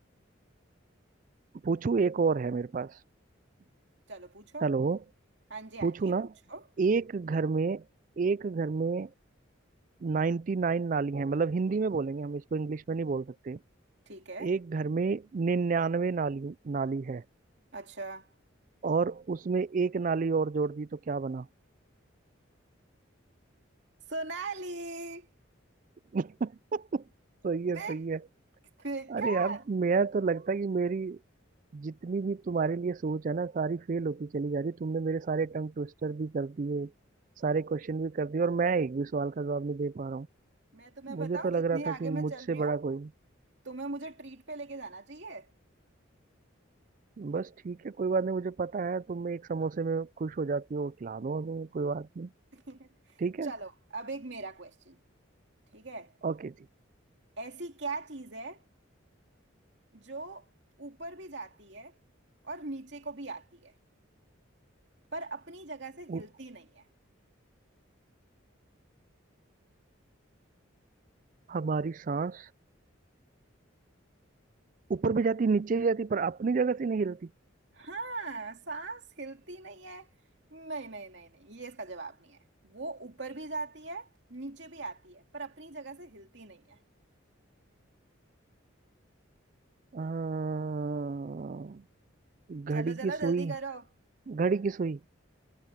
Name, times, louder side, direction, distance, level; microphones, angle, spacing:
voice 1, 1.6-3.0 4.6-5.0 5.8-6.3 6.8-7.8 8.2-9.1 10.0-13.6 14.4-17.2 18.8-21.5 26.1-27.0 27.4-28.2 29.1-31.2 31.7-36.9 37.4-40.3 41.1-43.1 47.2-52.3 53.2-53.5 56.2-56.5 66.1-66.2 71.5-72.5 74.9-77.3 89.9-91.8 92.5-93.5 94.3-95.0, right 4 dB, 40° right, 0.3 m, -30 dB
voice 2, 4.1-4.7 5.5-6.6 14.1-14.5 17.7-18.3 24.1-25.3 27.7-28.0 28.8-29.6 40.7-42.8 43.6-45.5 52.5-55.0 55.7-56.1 57.4-58.6 59.9-60.5 60.8-61.9 62.4-63.7 65.1-66.8 77.7-80.1 80.5-82.4 82.6-86.8 92.7-93.8, right 3 dB, 60° right, 2.5 m, -40 dB
head